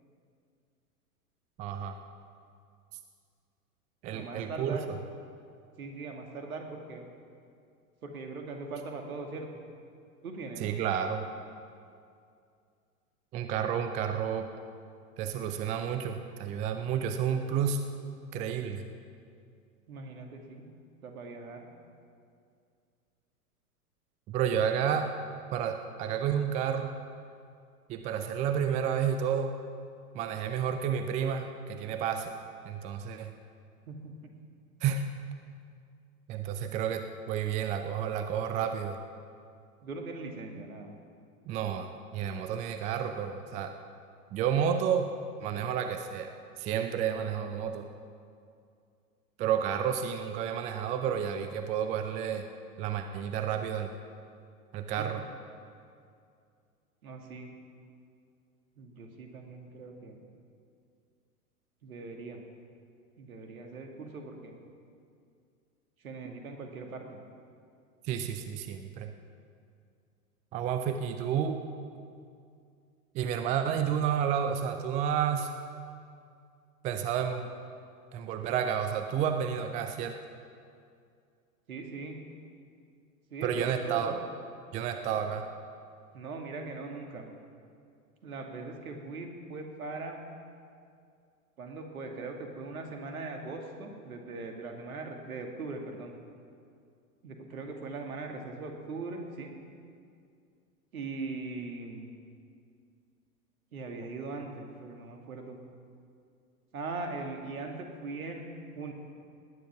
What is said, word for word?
Ajá. A El, más el tardar, curso. sí, sí, a más tardar porque, porque yo creo que hace falta para todo, ¿cierto? Tú tienes. Sí, claro. Un carro, un carro te soluciona mucho, te ayuda mucho. Eso es un plus creíble. Imagínate, sí. O sea, para viajar. Bro, yo acá, para, acá cogí un carro y para hacer la primera vez y todo, manejé mejor que mi prima que tiene pase. Entonces, entonces creo que voy bien, la cojo, la cojo rápido. Tú no tienes licencia, nada. No, ni de moto ni de carro, pero, o sea, yo moto manejo la que sea. Siempre he manejado moto. Pero carro sí, nunca había manejado, pero ya vi que puedo cogerle la mañanita rápido al, al carro. No, sí. Yo sí también creo que debería, debería hacer el curso porque se necesita en cualquier parte. Sí, sí, sí, siempre. Ah, Juanfe, y tú, y mi hermana y tú no han hablado, o sea, tú no has pensado en, en volver acá, o sea, tú has venido acá, ¿cierto? Sí, sí. Sí, Pero yo no he estado, incluso, yo no he estado acá. no, mira que no, nunca. Las veces que fui fue para, ¿cuándo fue? Creo que fue una semana de agosto, desde de la semana de, de octubre, perdón. De- creo que fue la semana de receso de octubre, sí. Y, y había ido antes, pero no me acuerdo. Ah, el, y antes fui en junio.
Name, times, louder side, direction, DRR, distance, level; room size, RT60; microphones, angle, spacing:
voice 1, 1.6-2.0 4.0-5.0 10.6-11.3 13.3-14.5 15.2-17.8 18.3-18.8 24.3-25.1 25.5-27.0 27.9-29.5 30.1-32.3 32.6-33.3 34.8-35.0 36.3-39.0 41.5-43.7 44.3-45.1 45.4-46.3 46.6-47.9 49.4-52.4 52.8-53.9 54.7-55.2 68.0-69.1 70.5-71.6 73.1-75.5 76.8-77.5 78.1-80.2 83.4-84.1 84.7-85.4, right 8 dB, 15° right, 7 dB, 0.5 m, -30 dB
voice 2, 4.1-4.9 5.8-7.0 8.0-9.5 10.2-10.8 19.9-20.6 21.0-21.7 33.9-34.1 39.8-41.0 55.0-55.1 57.0-57.5 58.8-60.2 61.8-62.4 63.2-64.6 66.0-67.2 81.7-82.2 83.3-84.2 86.1-87.3 88.2-90.2 91.6-96.1 97.2-99.5 100.9-102.1 103.7-105.6 106.7-108.4 108.7-108.9, right 3 dB, 65° right, 3 dB, 2.3 m, -40 dB
18.5 x 10.0 x 5.8 m, 2.4 s
figure-of-eight pair, 95°, 46 cm